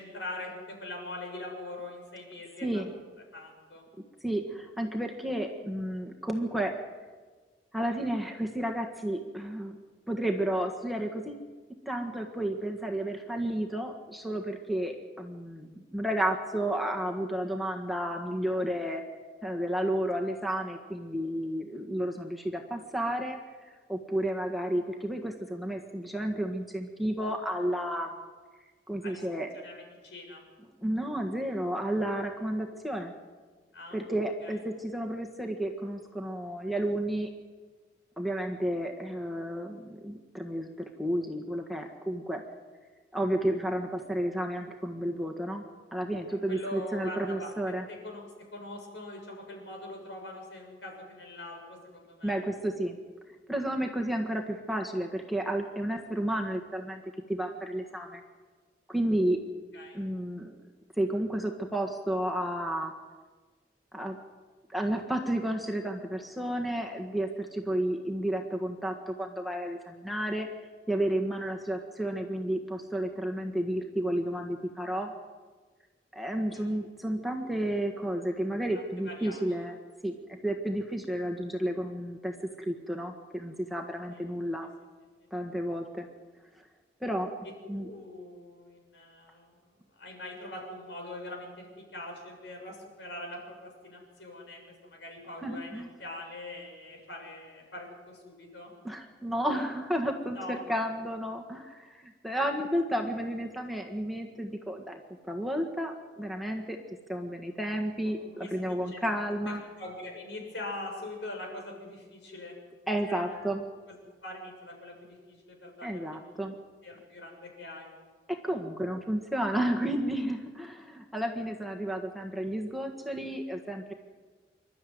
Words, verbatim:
entrare tutte quella mole di lavoro in sei mesi è Sì. veramente tanto. Sì, anche perché mh, comunque alla fine questi ragazzi eh, potrebbero studiare così tanto e poi pensare di aver fallito solo perché mh, un ragazzo ha avuto la domanda migliore eh, della loro all'esame e quindi loro sono riusciti a passare, oppure magari, perché poi questo secondo me è semplicemente un incentivo alla, come si dice, All'iscrizione a medicina. no, zero, alla raccomandazione. Ah, Perché eh, se ok. ci sono professori che conoscono gli alunni, ovviamente eh, tramite sotterfugi, quello che è, comunque è ovvio che faranno passare l'esame anche con un bel voto, no? Alla fine è Sì, tutto a quello discrezione del guarda, ma se, se professore. cono- se conoscono, diciamo che il modo lo trovano sia in un caso che nell'altro, secondo Beh, me. questo sì. Però secondo me così è ancora più facile perché al- è un essere umano letteralmente che ti va a fare l'esame. Ok. Quindi mh, sei comunque sottoposto a- a- al fatto di conoscere tante persone, di esserci poi in diretto contatto quando vai ad esaminare, di avere in mano la situazione, quindi posso letteralmente dirti quali domande ti farò. Sono tante cose che magari è più Tante variabili. difficile, sì, ed è più difficile raggiungerle con un test scritto, no? Che non si sa Sì, veramente sì, sì, nulla sì, sì. tante volte. E Però, mm, tu in, eh, hai mai trovato un modo veramente efficace per superare la procrastinazione, questa magari paura iniziale e fare, fare tutto subito? no, lo sto No? cercando, no. Cioè, ogni volta prima di un esame mi metto e dico, dai, questa volta veramente gestiamo bene i tempi, la Sì, prendiamo sì, con scendi tutte calma. proprio, inizia subito dalla cosa più difficile, se Esatto, cosa da fare inizia da quella più difficile per toglierti il esatto. pensiero più grande che hai. E comunque non funziona, quindi alla fine sono arrivata sempre agli sgoccioli, sempre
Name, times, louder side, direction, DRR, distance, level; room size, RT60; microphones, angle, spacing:
voice 1, 0.0-2.8 3.3-3.8 29.0-29.2 29.5-30.4 33.7-34.0 34.4-34.5 46.5-47.5 47.9-48.2 48.5-52.3 59.7-60.0 76.5-76.8 78.7-79.6 84.1-84.2 87.7-89.5 90.0-91.6 91.9-98.7 100.3-100.6 108.0-109.0 109.5-112.5 113.0-113.4 114.2-116.4 116.8-117.9, left 1 dB, 75° left, 1 dB, 6.8 m, -42 dB
voice 2, 2.6-2.9 4.2-6.7 7.7-9.8 10.1-11.4 11.8-19.0 19.4-23.4 23.9-28.1 28.9-29.5 30.8-33.1 33.9-37.3 38.2-40.7 41.0-42.4 43.1-45.6 45.9-47.8 52.2-53.0 53.5-57.0 57.3-58.2 58.9-59.4 59.9-60.6 61.0-62.9 63.9-64.2 64.7-70.5 70.9-75.1 76.1-79.7 80.0-84.7 85.3-86.1 87.0-87.3 87.7-87.9 95.4-95.9 98.8-105.0 105.3-106.8 107.1-109.6 112.9-113.6 115.8-116.6 118.3-123.9, right 1 dB, ahead, 2 dB, 1.6 m, -32 dB
27.5 x 12.5 x 9.5 m, 1.4 s
head